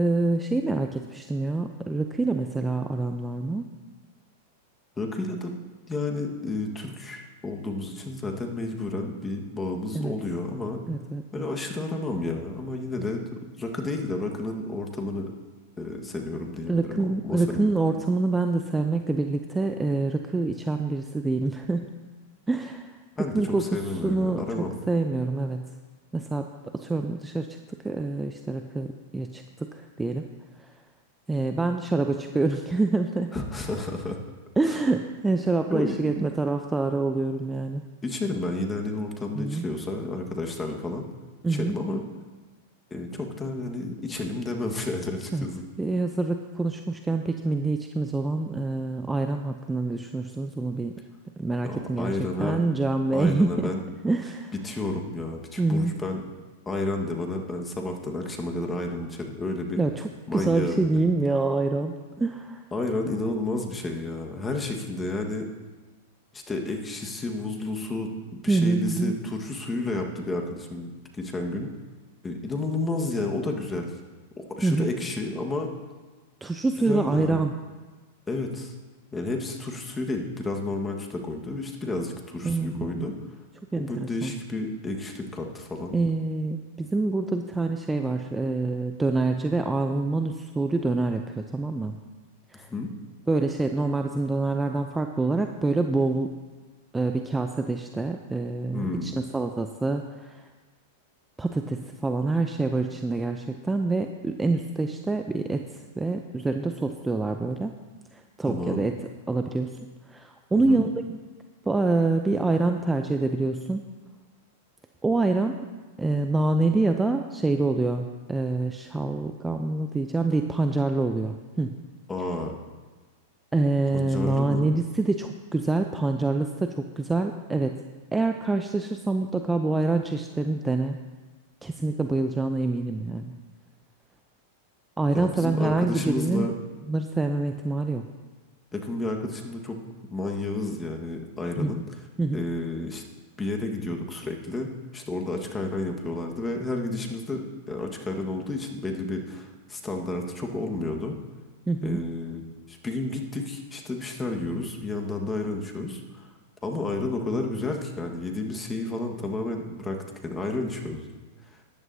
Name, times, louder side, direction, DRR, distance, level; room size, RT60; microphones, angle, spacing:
voice 1, 0.0-3.7 9.9-10.1 10.9-11.5 16.7-21.9 22.5-25.6 26.1-26.5 26.7-27.5 27.8-30.2 31.3-33.3 34.6-37.8 39.3-39.7 41.4-41.8 45.3-45.5 45.8-50.9 51.4-52.1 52.4-53.7 54.0-54.5 55.6-55.9 59.8-62.6 68.5-69.2 74.6-74.9 76.4-77.5 82.4-83.1 83.7-84.3 85.9-91.9 92.5-92.7 93.3-96.3 96.9-100.5 101.4-105.6 106.0-107.7 108.1-108.9 109.3-109.8 110.1-111.2 111.7-113.8 115.0-115.6 116.0-121.8 123.5-127.8 128.1-131.0 131.6-133.3 135.0-136.5 136.9-138.1 141.6-141.9 142.2-142.4 151.7-152.0, right 3 dB, 10° right, 5 dB, 0.6 m, -26 dB
voice 2, 5.0-5.5 5.9-10.8 11.3-15.3 15.8-16.7 17.0-17.7 23.2-24.7 33.3-34.2 34.7-34.8 35.7-36.3 38.0-41.1 41.4-42.0 42.9-45.7 51.6-52.6 53.1-53.8 54.6-56.2 56.7-59.8 60.3-61.1 62.7-65.5 66.3-68.1 68.4-71.7 72.2-74.0 74.4-75.7 76.8-77.5 78.3-78.7 79.1-83.2 83.8-85.9 92.7-92.9 98.7-99.1 108.5-108.9 110.5-110.9 122.1-122.6 123.9-124.7 135.1-136.5 138.7-139.8 140.1-141.8 142.3-143.0 143.4-151.2 151.8-156.3 156.6-161.1, left 2 dB, 15° left, 2 dB, 1.6 m, -31 dB
14.0 x 10.5 x 2.8 m, 1.3 s
hypercardioid pair, 115°, 0 cm